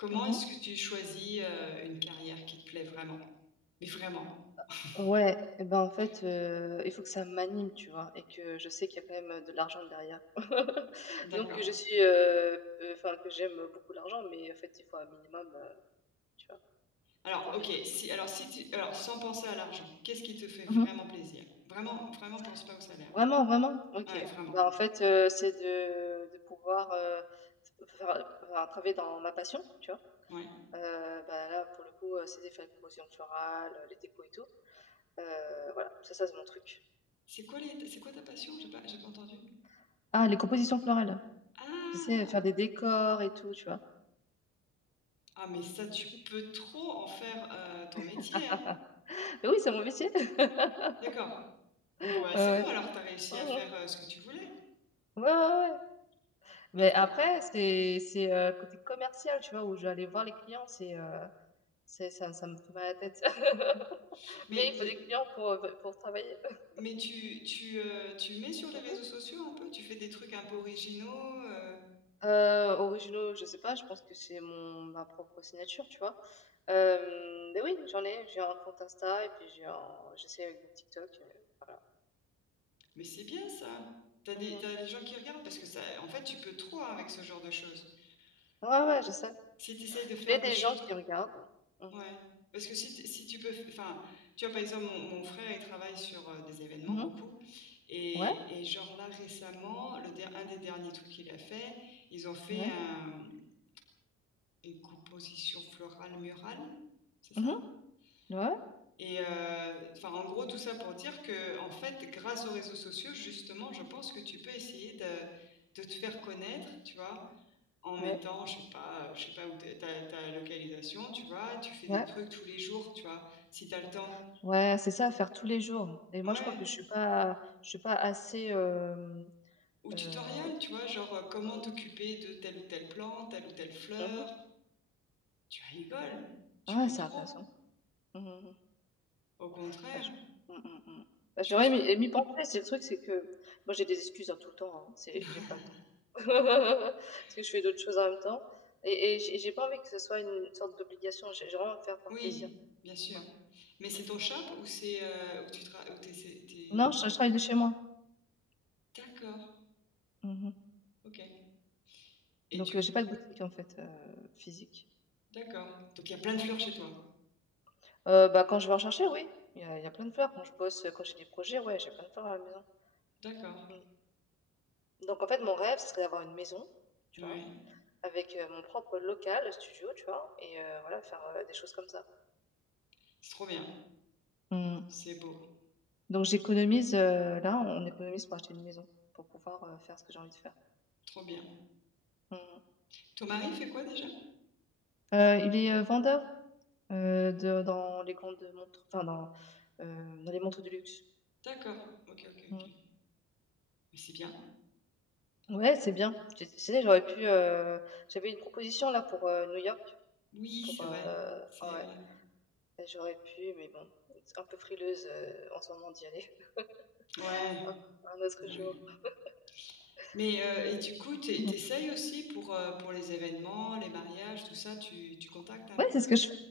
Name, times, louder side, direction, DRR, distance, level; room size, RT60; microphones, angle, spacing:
voice 1, 0.0-3.2 3.8-4.3 4.7-5.1 6.0-6.1 11.2-11.6 17.2-23.1 24.1-24.6 30.3-30.5 37.3-39.4 41.6-42.4 45.4-48.6 51.0-51.3 52.1-54.5 56.8-56.9 64.2-64.9 66.8-71.8 83.0-83.8 84.2-88.4 89.6-90.8 91.9-92.2 92.5-103.4 104.6-106.7 107.3-107.5 108.0-108.4 109.0-117.2 117.8-124.1 126.2-126.6 129.8-134.3 135.5-136.2 136.7-137.3 139.4-140.2 141.4-141.7 145.2-145.8 147.2-147.5 152.1-152.4 152.8-153.2 153.5-156.9 158.9-159.5 161.1-161.3 161.9-162.2 162.5-162.8 165.3-165.7 166.0-166.9 173.2-173.6 177.2-177.5 183.2-183.6 184.9-185.3 191.1-191.4 192.9-194.1 201.4-202.7 203.9-204.4 210.3-211.1 211.5-212.0 217.1-217.7 218.4-218.8 219.5-225.8 226.1-226.2, left 6 dB, 80° left, 7 dB, 4.8 m, -41 dB
voice 2, 5.0-14.5 14.9-15.7 16.5-16.6 20.7-20.9 23.1-24.3 24.5-27.2 27.9-30.0 30.7-33.9 34.2-34.5 34.7-34.8 35.2-36.8 40.1-41.2 41.9-43.8 48.0-48.7 49.1-50.9 52.0-52.7 53.3-53.7 55.2-55.8 56.5-61.3 62.0-63.8 64.3-66.6 68.9-69.0 72.2-75.1 75.4-78.5 78.8-80.6 81.0-81.3 81.7-81.8 84.4-84.6 88.6-89.3 89.9-90.0 90.3-91.4 91.8-91.9 96.9-97.1 98.1-98.4 102.5-102.7 107.4-107.6 108.3-108.6 118.0-118.2 121.9-122.1 124.4-127.4 127.6-129.3 129.9-130.5 131.5-131.6 134.0-134.3 136.7-137.4 138.1-138.5 139.9-140.1 140.5-141.0 141.4-145.6 146.1-148.4 148.8-150.7 151.0-152.0 152.2-152.4 156.7-157.7 160.2-160.5 162.5-163.1 163.4-163.5 163.8-164.8 168.1-169.3 169.6-172.6 175.0-176.7 177.2-177.4 178.0-182.0 184.5-184.8 186.1-188.8 189.5-189.8 190.1-190.3 192.3-192.6 195.1-196.2 196.9-198.7 198.9-201.0 202.5-202.7 205.5-209.7 210.8-211.9 212.8-213.8 214.3-216.3 216.6-216.7 217.2-217.5 218.0-219.1 220.0-220.2 221.4-221.5 225.8-226.3, left 4 dB, 20° left, 9 dB, 1.8 m, -33 dB
27.5 x 26.0 x 4.5 m, 0.72 s
cardioid pair, 90°, 30 cm